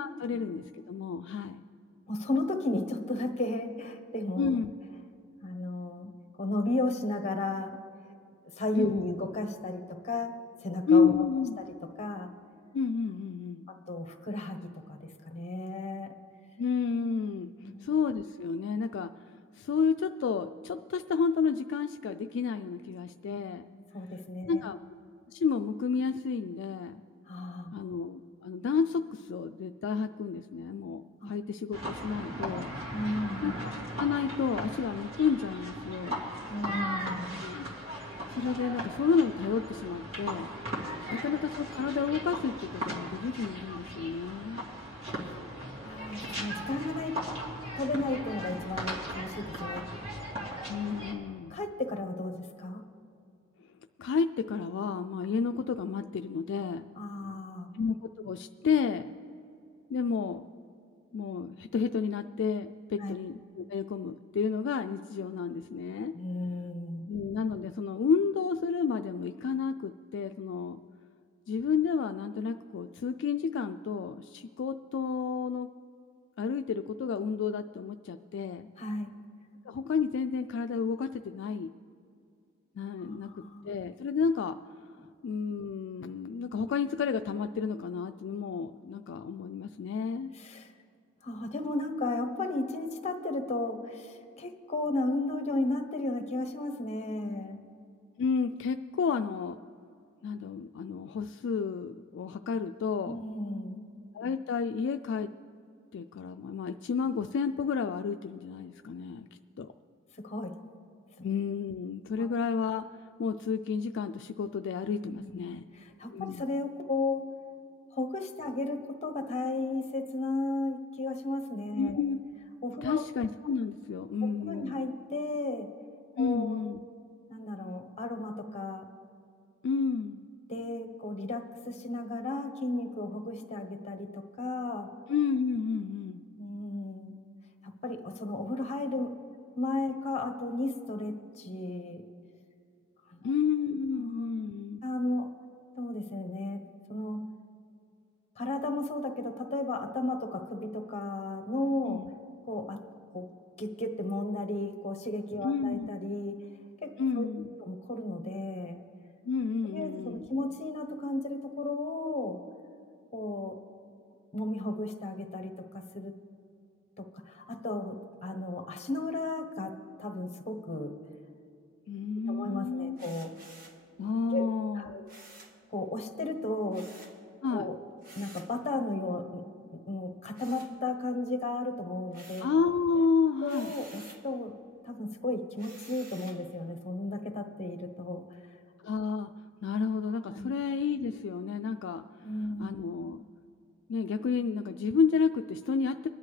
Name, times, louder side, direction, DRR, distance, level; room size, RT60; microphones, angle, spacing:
voice 1, 0.0-1.6 4.4-4.7 8.7-9.1 10.9-11.6 12.7-13.6 16.6-17.5 17.8-19.1 19.6-23.6 24.5-24.8 25.3-27.0 27.7-32.7 33.4-36.2 37.4-37.7 38.3-40.5 41.1-44.6 50.7-51.6 54.0-56.9 57.7-58.0 58.2-59.1 59.9-60.5 61.1-66.1 67.1-70.8 71.5-75.7 76.4-78.7 79.7-81.7 82.8-83.3 83.6-84.6 85.2-90.3 98.2-99.6 100.2-103.2 104.1-105.3 105.9-109.3 109.6-109.7 111.2-112.8 113.2-115.6 116.1-116.5 121.8-122.2 122.8-124.8 126.2-126.8 129.6-130.3 135.1-136.2 143.2-144.8 151.8-152.1 155.4-155.9 157.0-157.5 159.3-160.3 171.9-173.0 174.0-174.9 177.4-177.7 182.4-183.7 188.8-189.3 189.6-192.0 192.6-193.2 193.9-196.1, left 6 dB, 60° left, 7 dB, 0.3 m, -31 dB
voice 2, 2.1-4.5 5.4-6.1 6.4-7.8 8.6-10.3 10.6-11.2 12.0-12.3 13.7-16.1 17.6-17.9 23.3-23.4 23.7-24.6 27.3-27.7 31.2-31.3 32.9-33.6 36.5-37.4 40.8-41.1 45.8-47.2 47.8-50.0 51.5-52.8 56.9-57.7 63.0-63.1 66.1-67.1 78.8-79.2 83.0-83.7 90.3-90.7 91.2-97.6 103.0-103.8 110.2-110.5 112.2-112.3 115.1-117.2 117.9-122.0 122.6-123.0 124.2-125.7 126.2-126.6 127.3-128.8 130.5-134.9 136.4-137.2 137.6-139.1 139.6-142.0 143.1-143.2 144.0-144.3 144.8-145.3 145.8-147.2 148.4-152.0 152.4-152.8 153.1-153.2 153.6-156.4 156.8-157.3 157.6-158.8 159.7-162.4 163.1-163.6 164.3-166.1 167.0-170.9 172.3-173.3 174.3-174.4 174.7-175.0 175.7-177.1 177.5-177.8 178.1-179.4 179.7-182.5 183.4-184.5 184.8-188.4 190.3-190.5 192.2-192.7, left 2 dB, 35° left, 6 dB, 1.1 m, -34 dB
sound 1, 31.7-51.1, equal, 30° right, 2.4 m, -38 dB
sound 2, 173.0-173.8 175.1-175.6 176.7-177.2 178.0-178.6 180.3-181.2 181.6-182.6 183.4-184.3 185.6-186.5, right 2 dB, 45° right, 1.4 m, -52 dB
23.0 x 10.5 x 3.3 m, 2.4 s
head